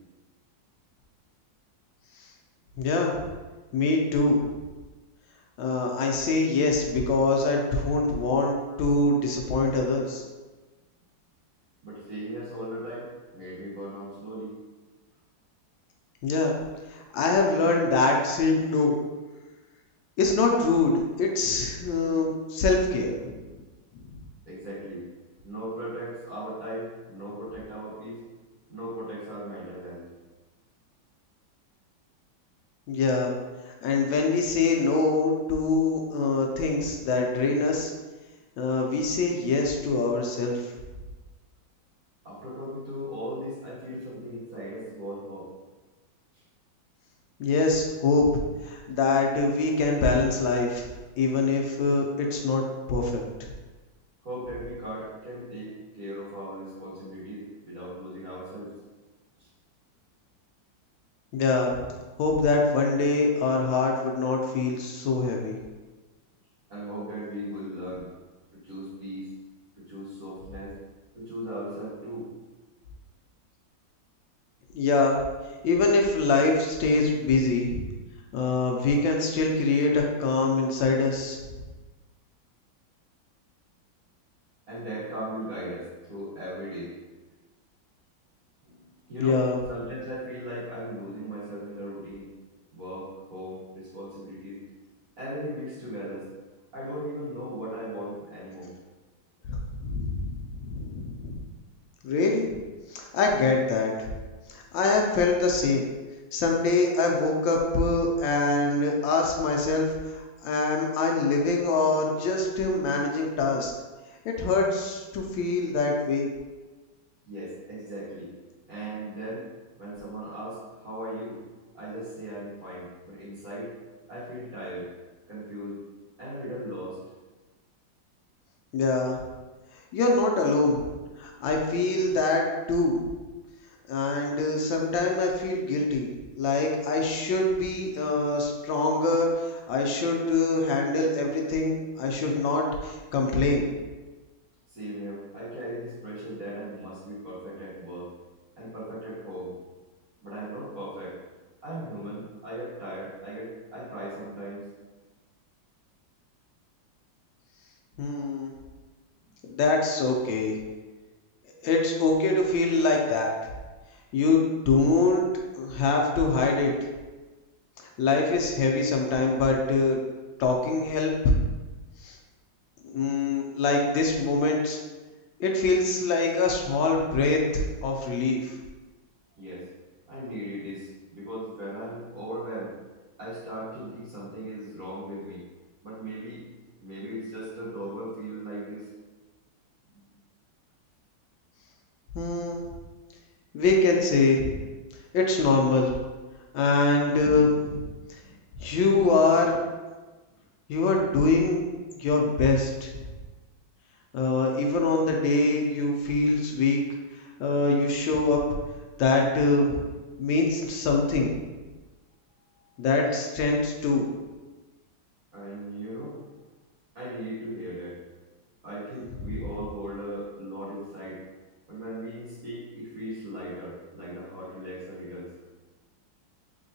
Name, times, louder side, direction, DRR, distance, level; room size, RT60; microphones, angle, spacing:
voice 1, 2.8-3.3 3.7-4.4 5.6-10.2 16.2-16.6 16.9-18.9 20.2-23.4 32.9-33.3 33.7-37.9 38.6-40.7 47.4-48.3 48.6-50.8 51.2-52.6 52.9-53.2 61.3-61.8 62.2-65.6 74.7-75.2 75.6-77.8 78.3-81.4 89.2-89.6 99.5-101.4 102.0-102.6 102.9-103.9 104.5-105.8 106.3-113.7 114.2-116.3 128.7-129.2 129.9-130.9 131.2-133.0 133.9-136.1 136.4-143.7 158.0-158.5 159.4-160.5 161.6-163.3 164.1-165.2 165.6-166.7 168.0-170.0 170.4-171.3 172.0-172.2 172.8-174.8 175.4-178.5 192.1-192.6 193.5-194.5 195.1-195.9 196.5-197.8 198.6-199.6 200.7-201.6 202.0-202.9 204.1-206.8 207.4-208.4 209.0-209.8 210.2-211.3 212.8-214.1, left 3 dB, 80° left, 1 dB, 1.3 m, -24 dB
voice 2, 11.8-14.5 24.5-25.1 25.4-28.2 28.7-30.1 42.2-45.5 46.3-46.4 54.2-58.7 59.4-59.5 66.7-68.1 68.5-69.3 69.8-70.8 71.1-72.3 84.7-86.9 88.6-89.4 89.7-92.3 92.7-94.6 95.2-96.3 96.7-98.7 117.3-118.3 118.7-119.5 119.8-121.4 121.7-123.7 124.1-124.9 125.3-125.8 126.2-127.0 144.7-148.1 148.6-149.5 150.2-151.2 151.6-154.7 179.4-179.7 180.1-182.7 183.2-185.4 185.8-186.5 186.8-188.9 198.2-198.4 212.5-212.8 215.3-216.2 217.0-218.0 218.6-221.2 221.7-225.3, right 1 dB, 50° right, -10 dB, 2.0 m, -37 dB
3.8 x 3.6 x 2.7 m, 1.2 s
omnidirectional pair, 2.1 m